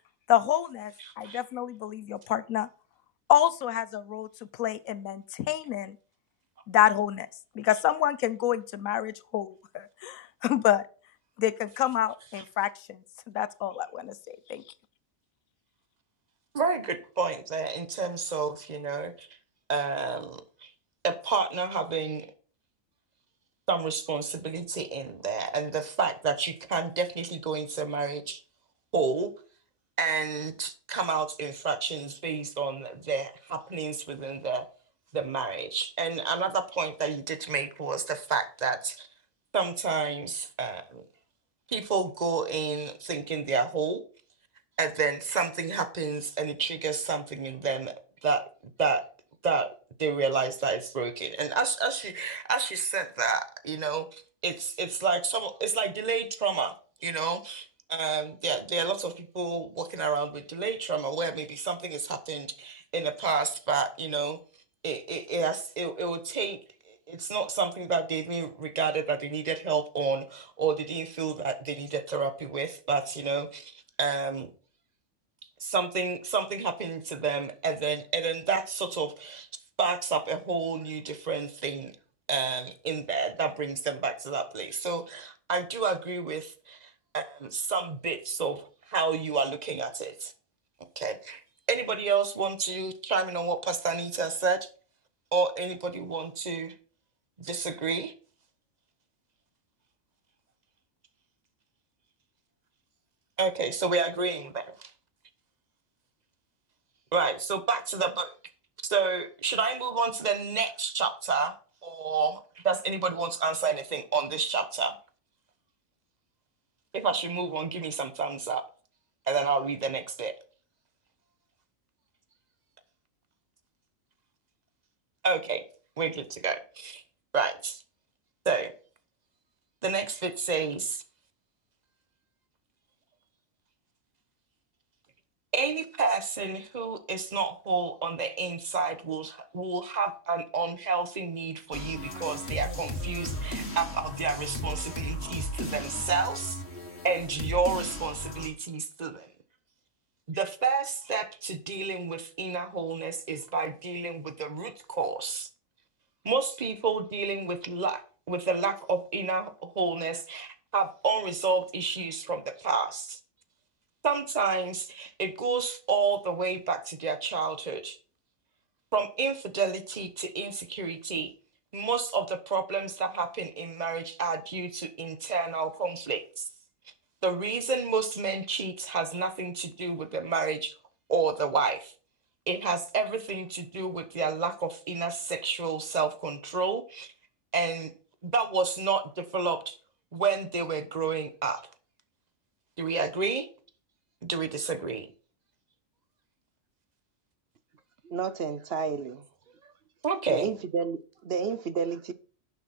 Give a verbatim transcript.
the wholeness, I definitely believe your partner also has a role to play in maintaining that wholeness. Because someone can go into marriage whole, but they can come out in fractions. That's all I want to say. Thank you. Very good point there in terms of, you know, um, a partner having some responsibility in there, and the fact that you can definitely go into a marriage whole and come out in fractions based on the happenings within the, the marriage. And another point that you did make was the fact that sometimes um, people go in thinking they're whole, and then something happens and it triggers something in them that that that they realize that it's broken. And as as you as you said that, you know, it's it's like some it's like delayed trauma, you know. Um there there are lots of people walking around with delayed trauma where maybe something has happened in the past, but you know, it it, it has it, it will take it's not something that they even regarded that they needed help on, or they didn't feel that they needed therapy with, but you know, um something something happened to them, and then and then that sort of sparks up a whole new different thing um in there that brings them back to that place. So I do agree with um some bits of how you are looking at it. Okay. Anybody else want to chime in on what Pastor Anita said, or anybody want to disagree? Okay, so we're agreeing then. Right, so back to the book. So should I move on to the next chapter, or does anybody want to answer anything on this chapter? If I should move on, give me some thumbs up, and then I'll read the next bit. Okay, we're good to go. Right, so the next bit says, any person who is not whole on the inside will, will have an unhealthy need for you because they are confused about their responsibilities to themselves and your responsibilities to them. The first step to dealing with inner wholeness is by dealing with the root cause. Most people dealing with lack with the lack of inner wholeness have unresolved issues from the past. Sometimes it goes all the way back to their childhood. From infidelity to insecurity, most of the problems that happen in marriage are due to internal conflicts. The reason most men cheat has nothing to do with the marriage or the wife. It has everything to do with their lack of inner sexual self-control, and that was not developed when they were growing up. Do we agree? Do we disagree? Not entirely. The Okay. infidel- the infidelity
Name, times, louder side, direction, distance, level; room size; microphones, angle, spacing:
voice 1, 0.3-2.7 3.3-4.3 4.6-6.0 6.7-7.3 7.5-10.9 11.4-14.6, left 12 dB, 85° left, 1.1 m, -27 dB
voice 2, 1.0-1.4 16.5-19.3 19.7-20.7 21.0-22.3 23.7-28.4 28.9-29.3 30.0-34.7 35.1-39.1 39.5-41.0 41.7-44.0 44.8-48.4 48.8-49.0 49.4-49.7 50.0-56.7 57.0-64.4 64.8-66.6 66.9-74.5 75.6-79.5 79.8-82.0 82.3-88.6 88.9-90.3 91.0-91.4 91.7-94.7 95.3-96.7 97.4-98.1 103.4-104.9 107.1-108.3 108.8-111.5 111.8-115.0 116.9-118.6 119.3-120.3 125.2-125.6 126.0-127.0 127.3-127.8 128.4-128.7 129.8-131.0 135.5-146.6 147.0-149.3 150.3-155.5 156.2-163.2 164.0-168.0 168.9-171.3 171.7-176.5 177.2-180.7 181.1-181.9 182.5-187.1 187.5-187.9 188.2-189.8 190.1-191.7 192.8-193.5 194.2-195.1 200.0-200.6, right 4 dB, 35° right, 1.2 m, -30 dB
sound 1, 141.7-148.5, left 1 dB, 50° left, 2.4 m, -36 dB
voice 3, 198.0-199.2 200.3-202.1, right 6 dB, 55° right, 0.9 m, -31 dB
11.0 x 6.9 x 4.2 m
omnidirectional pair, 1.4 m